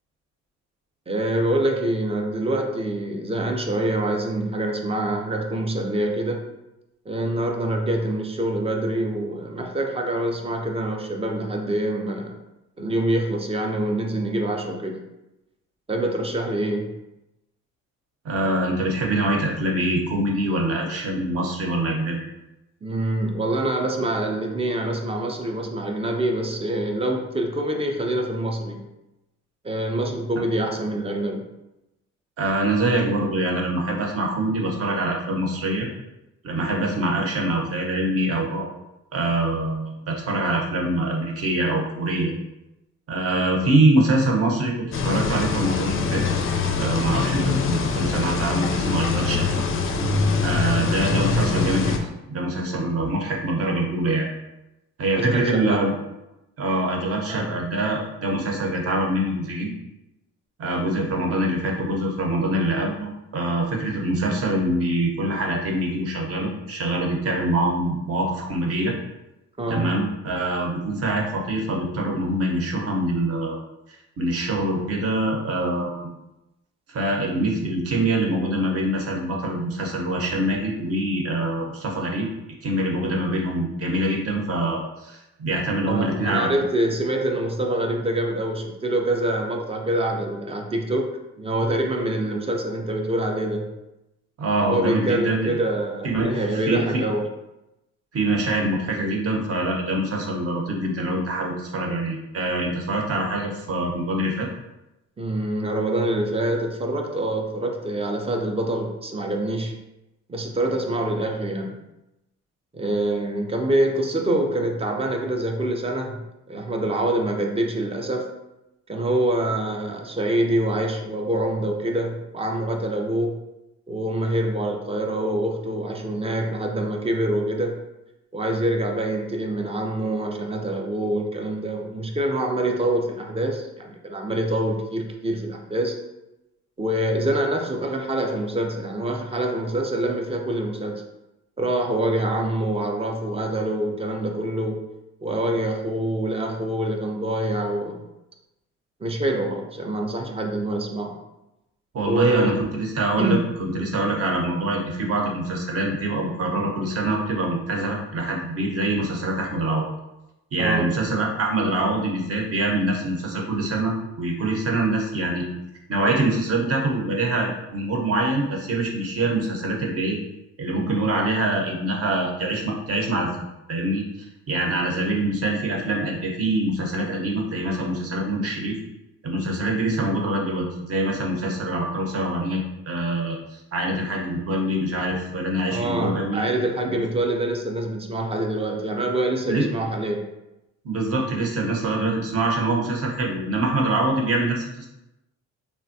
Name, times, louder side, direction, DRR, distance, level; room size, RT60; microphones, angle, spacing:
voice 1, 1.1-6.5 7.1-12.4 12.8-15.0 15.9-17.0 22.8-28.9 29.6-31.5 55.2-55.8 57.3-57.5 69.6-70.0 85.9-93.7 94.6-97.3 105.2-109.8 110.3-111.8 112.7-118.3 118.9-123.4 123.9-127.8 128.3-136.0 136.8-141.0 141.6-144.8 145.2-148.0 149.0-151.2 152.0-152.6 153.2-153.4 160.6-160.9 179.9-180.1 185.7-190.2, right 1 dB, 20° right, 2 dB, 0.4 m, -25 dB
voice 2, 18.2-22.2 32.4-35.9 36.4-38.7 39.1-42.3 43.1-46.4 46.8-49.6 50.4-52.0 52.3-54.3 55.0-55.9 56.6-59.7 60.6-68.9 69.7-73.6 74.2-76.1 76.9-82.3 82.6-86.5 94.4-95.5 96.0-96.8 98.1-104.5 151.9-159.9 160.5-165.4 165.9-170.2 170.6-178.8 179.2-182.6 182.9-183.4 183.7-186.5 186.9-187.0 189.5-189.6 190.8-194.9, right 1 dB, 50° right, 0 dB, 0.8 m, -24 dB
sound 1, 44.9-52.0, left 4 dB, 45° left, 0.4 m, -23 dB
3.3 x 2.2 x 2.6 m, 0.93 s
cardioid pair, 90°, 30 cm